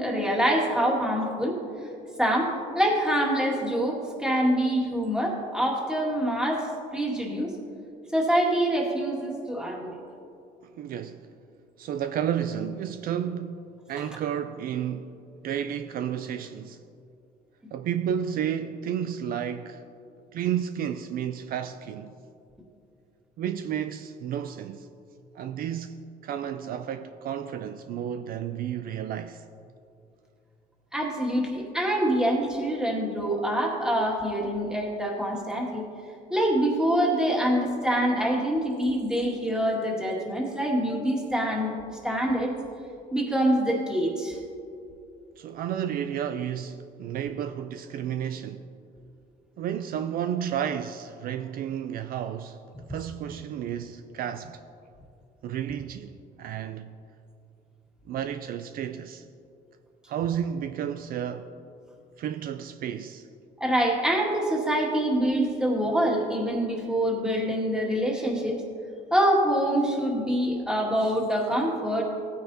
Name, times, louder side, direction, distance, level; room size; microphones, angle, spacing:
voice 1, 0.0-1.6 2.2-6.7 6.9-7.6 8.1-10.0 30.9-35.9 36.3-42.5 43.1-44.4 63.6-68.6 69.1-72.0, equal, 5° right, 2.0 m, -25 dB
voice 2, 10.6-11.3 11.8-13.6 13.9-15.1 15.4-16.8 17.7-19.8 20.3-22.1 23.4-24.9 25.3-29.4 45.4-48.7 49.6-52.6 52.9-54.6 55.4-56.9 58.1-59.3 60.1-61.5 62.2-63.3, right 9 dB, 60° right, 0.4 m, -32 dB
16.5 x 9.4 x 2.8 m
cardioid pair, 110°, 17 cm